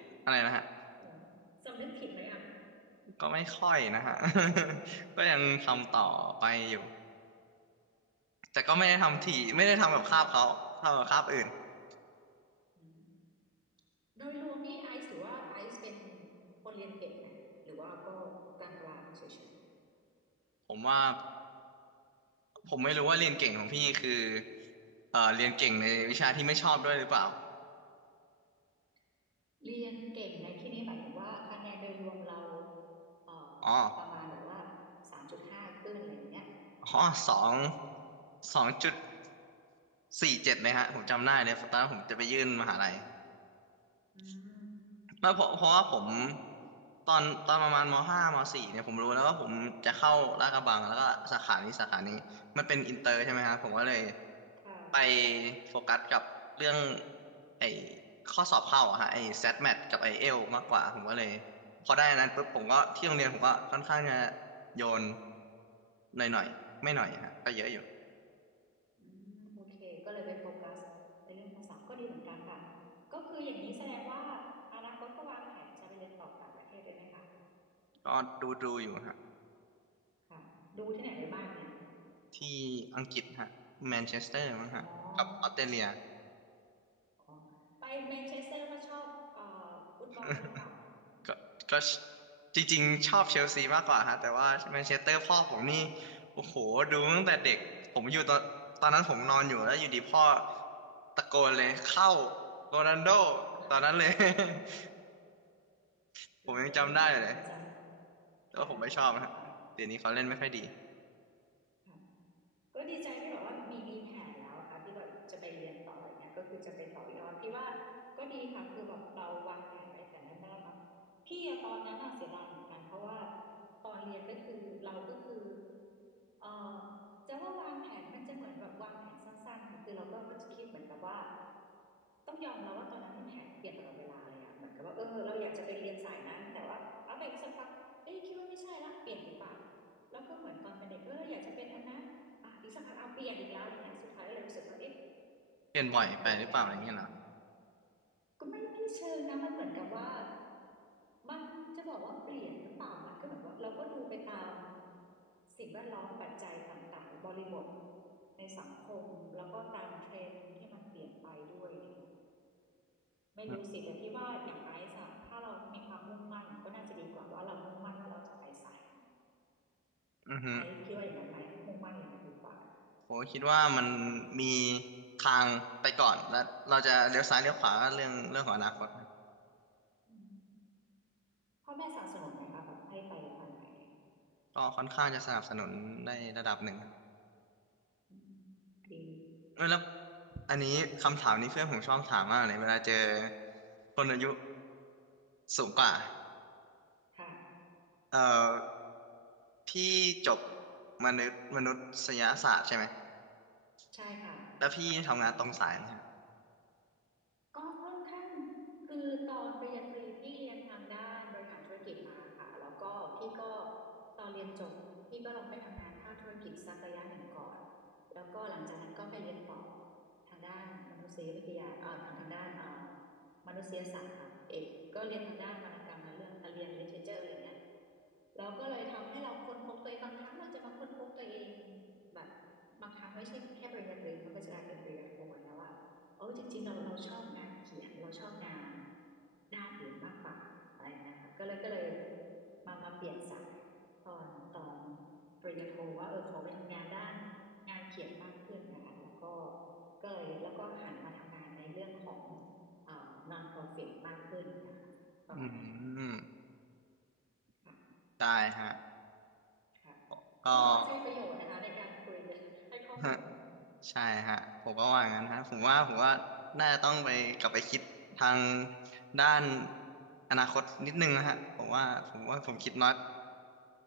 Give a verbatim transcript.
อะไรนะฮะสำนึกผิดไหมอ่ะก็ไม่ค่อยนะฮะ ก็ยังทำต่อไปอยู่ แต่ก็ไม่ได้ทำถี่ไม่ได้ทำแบบคาบเขาทำแบบคาบอื่นโดยรวมนี่ไอซ์ถือว่าไอซ์เป็นคนเรียนเก่งไหมหรือว่าก็กลางๆเฉยๆผมว่า ผมไม่รู้ว่าเรียนเก่งของพี่คือ เอ่อเรียนเก่งในวิชาที่ไม่ชอบด้วยหรือเปล่า เรียนเก่งในที่นี้หมายถึงว่าคะแนนโดยรวมเราเอ่ออ๋อประมาณแบบว่าสามจุดห้าขึ้นอะไรอย่างเงี้ยอ๋อสองสองจุดสี่เจ็ดเลยฮะผมจำได้เลยตอนนั้นผมจะไปยื่นมหาลัยอืมแล้วเพราะเพราะว่าผมตอนตอนประมาณมห้ามสี่เนี่ยผมรู้แล้วว่าผมจะเข้าลาดกระบังแล้วก็สาขานี้สาขานี้มันเป็นอินเตอร์ใช่ไหมครับผมก็เลยค่ะไปโฟกัสกับเรื่องไอ้ข้อสอบเข้าอะฮะไอ้ แซด แมท กับไอเอลมากกว่าผมก็เลยพอได้อันนั้นปุ๊บผมก็ที่โรงเรียนผมก็ค่อนข้างจะโยนหน่อยหน่อยไม่หน่อยฮะก็เยอะอยู่อืมโอเคก็เลยไปโฟกัสในเรื่องภาษาก็ดีเหมือนกันค่ะก็คืออย่างนี้แสดงว่าอนาคตก็วางแผนจะไปเรียนต่อต่างประเทศเลยไหมคะก็ดูดูอยู่ฮะค่ะดูที่ไหนไปบ้างเนี่ยที่อังกฤษฮะแมนเชสเตอร์มั้งฮะอ๋อกับออสเตรเลีย อ๋อไปแมนเชสเตอร์ก็ชอบเอ่อฟุตบอลหรือเปล่าก็ก็จริงๆชอบเชลซีมากกว่าฮะแต่ว่าแมนเชสเตอร์พ่อผมนี่โอ้โหดูตั้งแต่เด็กผมอยู่ตอนตอนนั้นผมนอนอยู่แล้วอยู่ดีพ่อตะโกนเลยเข้าโรนัลโดตอนนั้นเลยผมยังจำได้เลยเข้าใจแต่ว่าผมไม่ชอบนะฮะเดี๋ยวนี้เขาเล่นไม่ค่อยดีค่ะก็ดีใจที่แบบว่ามีมีแผนแล้วอะค่ะที่แบบจะไปเรียนต่ออย่างเงี้ยก็คือจะไปต่อยอดพี่ว่าก็ดีค่ะคือแบบเราวางแผนไว้แต่นั้นได้เนาะพี่อะตอนนั้นน่ะเสียดายเหมือนกันเพราะว่าตอนเรียนก็คือเราก็คือเอ่อจะว่าวางแผนมันจะเหมือนแบบวางแผนสั้นๆค่ะคือเราก็ก็จะคิดเหมือนกับว่าต้องยอมรับว่าตอนนั้นที่แผนเปลี่ยนตลอดเวลาเลยอะเหมือนกับว่าเออเราอยากจะไปเรียนสายนั้นแต่ว่าเอาไปอีกสักพักเอ้ยคิดว่าไม่ใช่ละเปลี่ยนดีกว่าแล้วก็เหมือนตอนเป็นเด็กเอออยากจะเป็นอันนั้น อ่ะอีกสักพักเอาเปลี่ยนอีกแล้วอย่างเงี้ยสุดท้ายก็เลยรู้สึกว่าเอ๊ะเปลี่ยนบ่อยไปหรือเปล่าอะไรเงี้ยนะก็ไม่ได้เชิงนะมันเหมือนกับว่ามันจะบอกว่าเปลี่ยนหรือเปล่ามันก็เหมือนว่าเราก็ดูไปตามสิ่งแวดล้อมปัจจัยต่างๆบริบทในสังคมแล้วก็ตามเทรนด์ที่มันเปลี่ยนไปด้วยไม่รู้สิแต่พี่ว่าอย่างไอซ์อะถ้าเรามีความมุ่งมั่นก็น่าจะดีกว่าว่าเรามุ่งมั่นว่าเราจะไปสายอือฮึไอซ์คิดว่าอย่างนั้นไหมมุ่งมั่นอย่างนั้นดีกว่าผมคิดว่ามันมีทางไปก่อนแล้วเราจะเลี้ยวซ้ายเลี้ยวขวาก็เรื่องเรื่องของอนาคตอืม พ่อแม่สนับสนุนไหมคะแบบให้ไปทางไหนก็ค่อนข้างจะสนับสนุนได้ระดับหนึ่งอืมดีเออแล้วอันนี้คำถามนี้เพื่อนผมชอบถามมากเลยเวลาเจอคนอายุสูงกว่าค่ะเอ่อพี่จบมนุษย์มนุษยศาสตร์ใช่ไหมใช่ค่ะแล้วพี่ทำงานตรงสายไหมครับก็ค่อนข้างคือตอนปริญญาตรีพี่เรียนทางด้านบริหารธุรกิจมาค่ะแล้วก็พี่ก็ตอนเรียนจบพี่ก็ลองไปทำงานภาคธุรกิจสักระยะหนึ่งก่อนแล้วก็หลังจากนั้นก็ไปเรียนต่อทางด้านมนุษยวิทยาเอ่อทางด้านเอ่อมนุษยศาสตร์ค่ะเอกก็เรียนทางด้านวรรณกรรมและเรื่องเรียน ลิเทเรเจอร์ อะไรเงี้ย แล้วก็เลยทำให้เราค้นพบตัวเองบางครั้งเราจะมาค้นพบตัวเองแบบบางครั้งไม่ใช่แค่ปริญญาตรีมันก็จะกลายเป็นปริญญาโทแล้วว่าเออจริงๆเราเราชอบงานเขียนเราชอบงานด้านอื่นมากกว่าอะไรนะคะก็เลยก็เลยมามาเปลี่ยนสายตอนตอนปริญญาโทว่าเออขอไปทำงานด้านงานเขียนมากขึ้นนะคะแล้วก็ก็เลยแล้วก็หันมาทำงานในเรื่องของอ่า non-profit มากขึ้นนะคะประอืมาณนั้นมค่ะ ได้ฮะค่ะก็ก็หวังว่าจะมีประโยชน์นะคะในการคุยให้ข้อฮะมูลใช่ฮะผมก็ว่างั้นฮะผมว่าผมว่าน่าจะต้องไปกลับไปคิดทางด้านอนาคตนิดนึงนะฮะผมว่าผมว่าผมคิดน้อย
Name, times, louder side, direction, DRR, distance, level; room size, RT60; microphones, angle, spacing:
voice 1, 0.3-0.7 3.2-6.9 8.5-11.5 20.7-21.2 22.6-24.4 25.1-27.4 33.6-33.9 36.8-37.7 38.4-39.0 40.1-43.0 45.2-46.3 47.1-52.2 52.6-54.1 54.9-56.3 56.6-57.0 57.6-58.0 58.3-61.4 61.9-64.3 64.7-65.2 66.1-66.5 66.8-67.8 78.0-79.1 82.4-83.5 83.8-84.8 85.6-85.9 90.2-90.4 91.2-91.4 91.7-92.0 92.5-97.7 97.9-98.5 98.8-100.5 101.2-102.3 102.7-104.9 106.1-107.4 108.5-109.3 109.8-110.7 145.7-147.1 163.5-163.6 170.3-170.6 173.1-174.8 175.2-179.0 184.6-186.8 189.6-189.8 190.5-193.3 194.0-194.4 195.5-196.1 198.1-198.6 199.7-200.4 201.0-202.9 204.6-206.0 255.3-256.3 258.2-258.8 260.1-260.9 263.0-263.2 263.8-266.2 266.5-267.8 268.2-268.7 269.1-269.7 270.3-272.9, right 5 dB, 70° right, 13 dB, 0.9 m, -30 dB
voice 2, 1.6-2.5 12.8-13.1 14.2-16.3 16.6-17.4 17.6-19.5 29.6-32.7 33.3-34.7 35.1-36.5 44.1-44.7 46.1-46.3 54.6-55.0 69.0-70.8 71.3-72.6 73.1-74.4 74.7-77.2 80.3-81.7 84.6-85.4 87.3-87.4 87.8-90.8 91.2-91.3 103.6-103.7 106.4-107.7 108.6-108.8 109.3-109.5 111.9-112.0 112.7-117.8 118.2-120.8 121.3-123.3 123.8-125.6 126.4-126.8 127.3-131.3 132.3-136.8 137.1-137.7 138.1-139.6 140.1-142.1 142.4-144.9 145.7-146.9 148.4-150.3 151.2-154.7 155.6-157.7 158.4-162.1 163.3-169.0 170.5-172.7 180.1-180.4 181.6-183.9 188.1-188.4 188.9-189.2 197.1-197.4 203.9-204.5 207.5-208.5 208.9-213.7 214.2-214.7 215.1-217.6 218.1-219.8 220.3-222.9 223.4-224.7 224.9-227.5 228.3-231.8 232.1-232.3 232.8-235.7 236.2-238.8 239.5-240.5 240.8-242.0 242.6-243.6 244.0-245.0 245.4-247.2 247.6-249.5 250.0-252.4 252.8-254.8 255.3-255.8 257.6-257.8 259.8-260.0 260.5-263.3 272.5-272.7, right 1 dB, 25° right, 2 dB, 4.4 m, -46 dB
23.5 x 23.5 x 6.5 m, 2.5 s
head